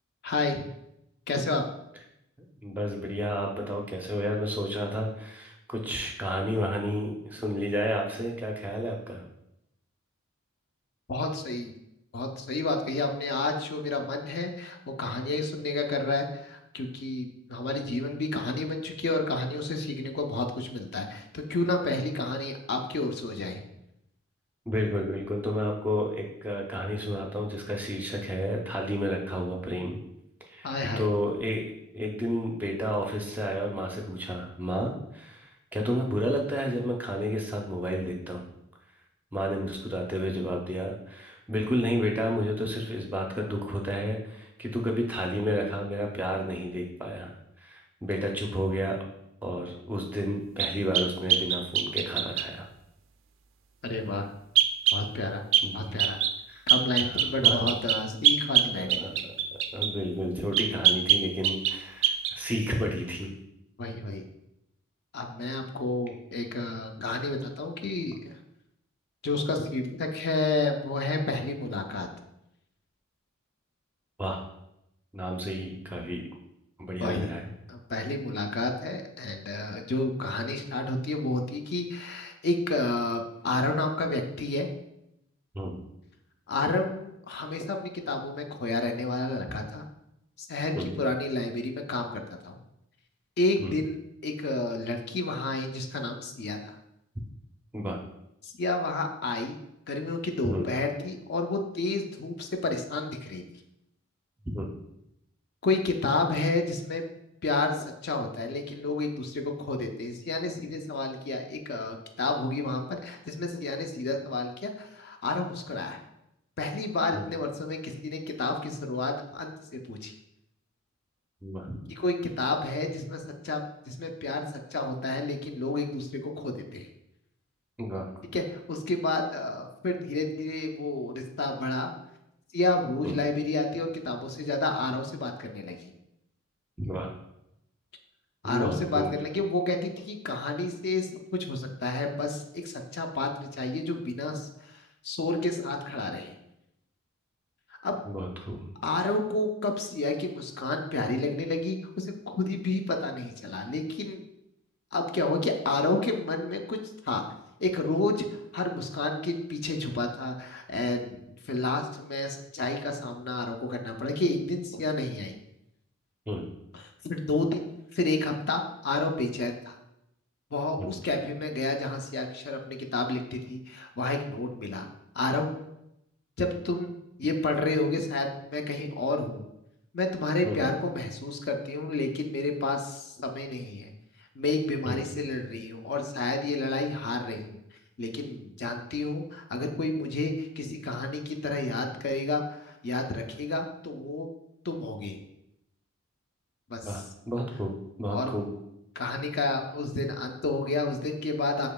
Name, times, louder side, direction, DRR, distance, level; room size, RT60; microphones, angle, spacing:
voice 1, 0.2-0.6 1.3-1.6 11.1-11.7 12.1-23.6 30.6-31.1 53.8-54.3 54.9-55.4 55.7-56.2 56.7-59.0 63.8-64.3 65.1-68.3 69.2-72.1 77.0-77.3 77.7-84.7 86.5-89.8 90.4-92.6 93.4-94.0 94.2-96.8 98.4-99.6 99.9-103.4 105.6-107.0 107.4-116.0 116.6-120.1 121.9-126.9 128.3-131.9 132.5-135.8 138.4-146.3 147.8-148.0 148.8-154.2 154.9-156.8 157.0-157.2 157.6-165.4 166.7-169.8 170.5-174.9 175.2-175.5 176.4-179.5 179.9-183.9 184.4-187.6 188.0-194.3 194.6-195.2 196.7-197.0 198.1-198.3 199.0-201.7, left 2 dB, 50° left, 5 dB, 0.4 m, -30 dB
voice 2, 2.4-9.2 24.7-30.0 30.5-38.5 39.3-49.0 49.4-52.7 55.6-56.0 56.5-56.6 57.0-57.7 58.8-59.3 59.7-63.3 74.2-74.4 75.1-76.2 76.8-77.5 85.5-85.8 89.5-89.6 90.7-91.0 93.6-93.7 97.7-98.0 100.4-100.7 104.5-104.7 117.1-117.3 121.4-121.8 127.8-128.1 133.0-133.2 136.8-137.1 138.4-139.1 148.1-148.7 166.3-166.5 170.8-170.9 180.4-180.6 184.8-185.1 196.8-197.7 198.0-198.5, equal, 10° right, 1 dB, 0.5 m, -31 dB
sound 1, 50.6-52.5 54.6-55.0 55.5-55.7 56.0-56.4 56.7-59.9 60.5-61.8 62.0-62.4, right 10 dB, 65° right, 0.3 m, -24 dB
6.7 x 2.9 x 2.3 m, 0.81 s
head